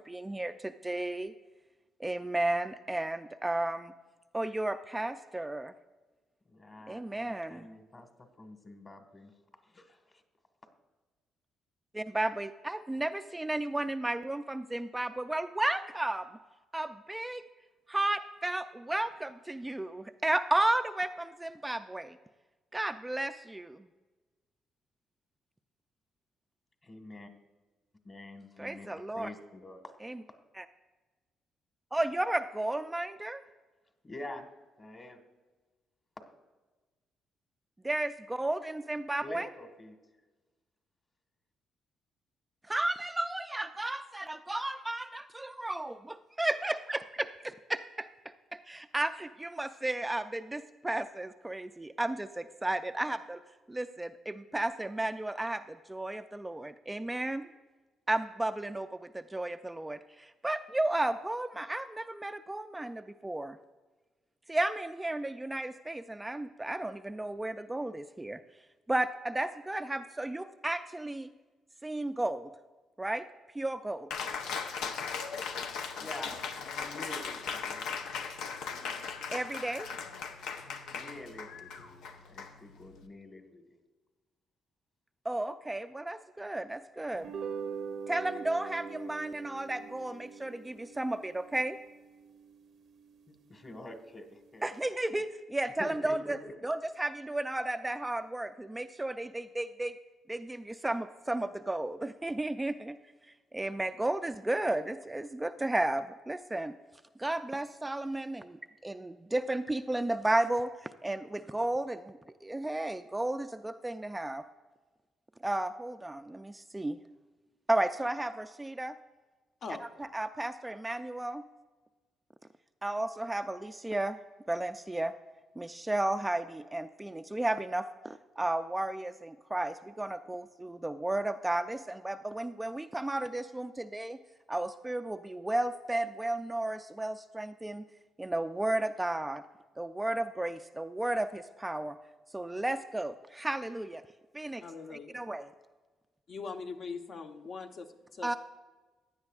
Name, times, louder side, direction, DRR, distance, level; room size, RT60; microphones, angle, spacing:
voice 1, 0.1-1.3 2.0-3.9 4.3-5.7 6.9-7.7 11.9-16.3 16.7-17.4 17.9-22.2 22.7-23.8 28.6-29.3 30.0-30.2 30.5-30.7 31.9-33.4 37.8-39.5 42.7-48.1 48.5-53.4 53.7-57.5 58.1-63.6 64.5-68.4 68.9-71.3 71.8-72.5 73.0-73.2 73.5-74.1 79.3-79.9 85.3-87.3 88.1-91.8 94.6-96.4 96.6-99.9 100.3-103.0 103.5-106.8 107.2-114.4 115.4-117.0 117.7-118.9 120.1-121.4 122.8-124.2 124.5-125.1 125.6-127.9 128.4-134.2 134.5-137.9 138.2-139.4 139.8-142.0 142.3-144.0 144.3-144.6 145.1-145.5 148.2-148.4, right 1 dB, 10° right, 9 dB, 0.4 m, -33 dB
voice 2, 6.5-9.3 9.7-10.2 26.8-27.3 28.0-28.9 29.1-29.8 34.0-34.5 34.8-35.2 39.2-39.9 76.0-77.8 80.9-83.8 93.3-94.8 95.8-96.5, left 2 dB, 30° left, 6 dB, 1.6 m, -46 dB
Cheering, 74.1-83.1, left 5 dB, 85° left, 0.8 m, -38 dB
sound 1, 87.1-93.7, right 6 dB, 70° right, 0.7 m, -44 dB
voice 3, 119.6-120.1 144.6-145.2 146.3-148.4, left 4 dB, 55° left, 5 dB, 0.9 m, -42 dB
16.0 x 10.0 x 2.4 m, 1.3 s
cardioid pair, 90°, 0 cm